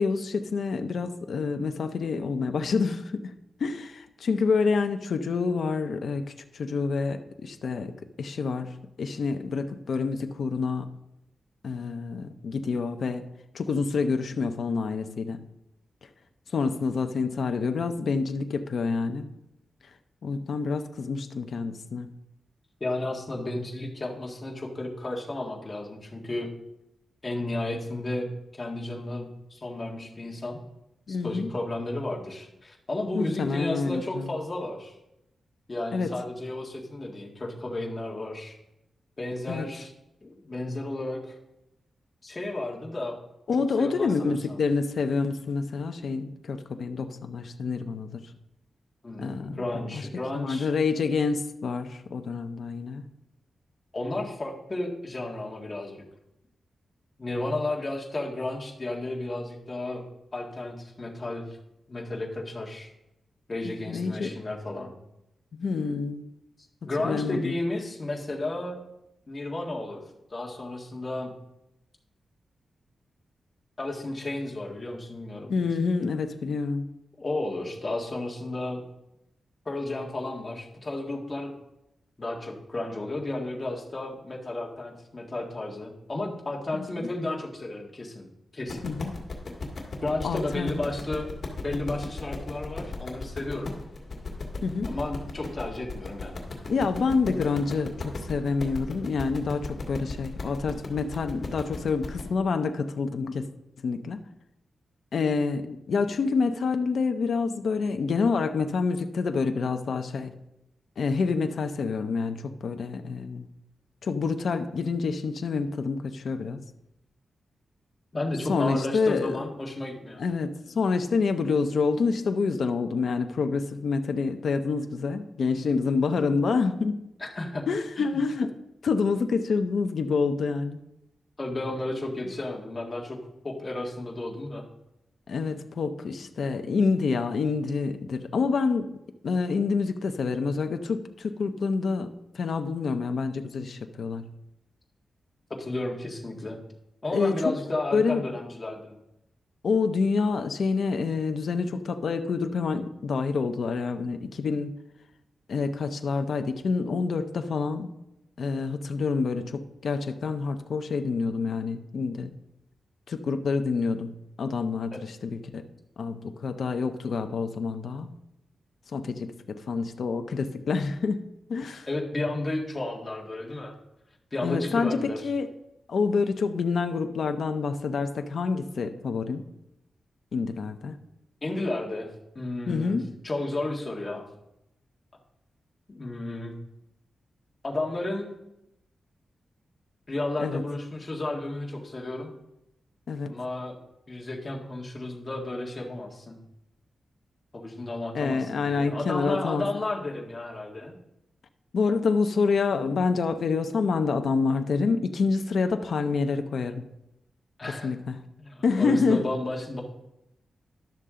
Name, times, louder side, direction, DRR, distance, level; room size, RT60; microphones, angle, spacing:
voice 1, 0.0-3.3 3.6-10.9 11.6-13.3 13.5-15.4 16.5-19.3 20.2-22.1 31.1-31.5 33.1-34.3 35.9-36.2 39.5-39.7 43.5-48.3 49.2-49.6 49.9-50.1 50.3-53.0 63.6-64.3 65.5-66.2 66.8-67.5 75.5-76.9 88.8-89.2 90.2-90.8 94.6-94.9 96.7-103.5 103.8-104.2 105.1-110.4 111.0-113.4 114.0-116.6 118.5-119.4 120.2-127.0 127.7-128.6 128.8-130.8 135.3-138.9 139.2-144.3 147.1-147.5 147.9-148.3 149.6-154.7 155.5-157.9 158.4-162.3 163.1-165.6 166.0-168.1 168.9-171.2 171.5-171.9 174.4-175.5 175.9-179.5 180.3-181.0 182.7-183.1 190.4-190.6 193.1-193.4 198.1-199.7 201.7-206.8 207.8-208.1 208.6-209.3, left 4 dB, 70° left, 7 dB, 0.6 m, -27 dB
voice 2, 22.8-26.5 27.2-30.6 31.1-34.9 35.7-38.6 39.2-39.9 40.2-41.4 42.2-43.2 43.8-44.6 49.0-50.7 53.9-56.0 57.2-60.1 60.3-61.6 61.9-62.9 63.5-64.9 66.8-68.8 69.3-70.0 70.3-71.3 73.8-75.5 77.2-78.8 79.7-81.5 82.2-88.3 88.5-88.9 90.0-91.3 91.6-93.8 94.9-96.4 118.1-120.2 127.2-127.6 128.0-128.2 131.4-133.2 133.4-134.6 145.5-146.6 147.0-149.0 164.9-165.0 171.9-173.7 174.3-175.2 181.4-184.2 185.9-186.5 187.6-188.3 190.1-192.3 193.3-193.7 194.1-196.4 197.5-201.0 207.6-207.9 208.4-209.8, left 2 dB, 30° left, 0 dB, 1.7 m, -33 dB
sound 1, 88.7-102.3, left 3 dB, 50° left, 2.0 m, -36 dB
11.5 x 6.7 x 3.7 m, 0.87 s
wide cardioid pair, 100°, 0 cm